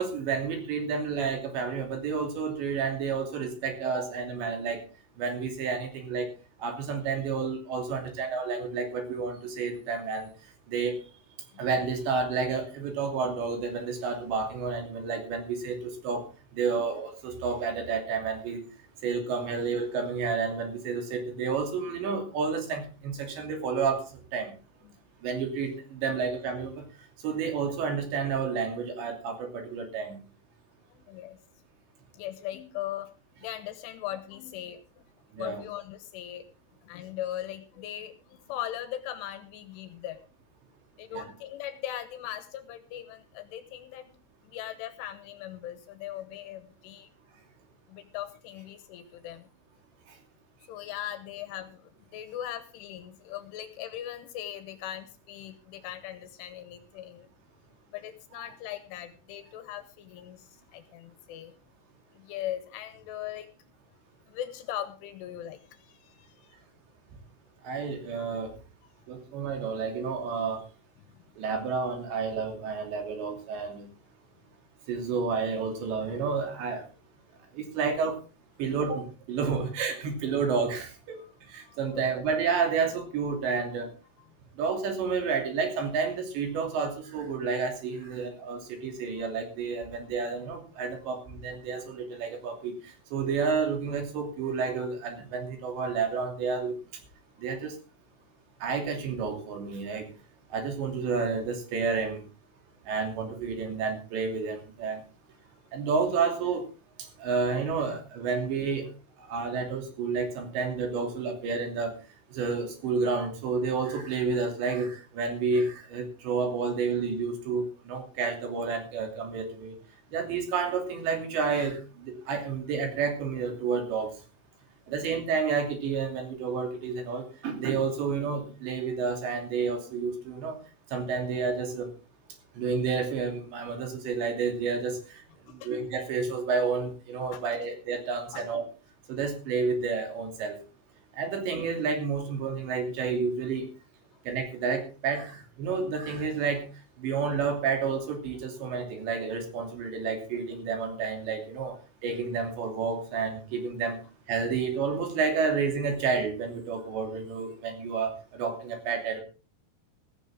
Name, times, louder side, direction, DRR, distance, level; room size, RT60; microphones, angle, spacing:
voice 1, 0.0-4.8 5.2-6.3 6.6-10.3 10.7-11.0 11.6-16.2 16.5-18.6 19.0-24.6 25.2-26.9 27.2-30.2 35.3-35.6 41.1-41.3 67.6-68.6 69.1-70.6 71.4-73.9 74.9-76.8 77.5-78.2 78.6-81.2 81.5-83.9 84.6-96.8 97.4-97.7 98.6-100.1 100.5-102.2 102.9-105.0 105.7-106.7 107.2-108.9 109.2-112.0 112.3-119.7 120.1-124.1 124.9-130.6 130.9-131.9 132.6-135.2 135.6-138.6 139.1-140.6 141.2-143.7 144.3-146.7 147.0-151.8 152.0-154.0 154.3-159.2, right 5 dB, 65° right, 5 dB, 4.9 m, -30 dB
voice 2, 31.1-31.4 32.1-33.1 33.4-34.8 35.4-36.5 36.8-40.2 41.0-44.1 44.4-47.1 47.9-49.5 50.7-57.3 57.9-61.5 62.1-63.5 64.3-66.5 81.2-81.3 81.7-82.1 135.5-135.8 137.3-137.4 138.3-138.5, left 12 dB, 80° left, 10 dB, 3.5 m, -39 dB
15.5 x 15.0 x 3.6 m, 0.33 s
omnidirectional pair, 5.7 m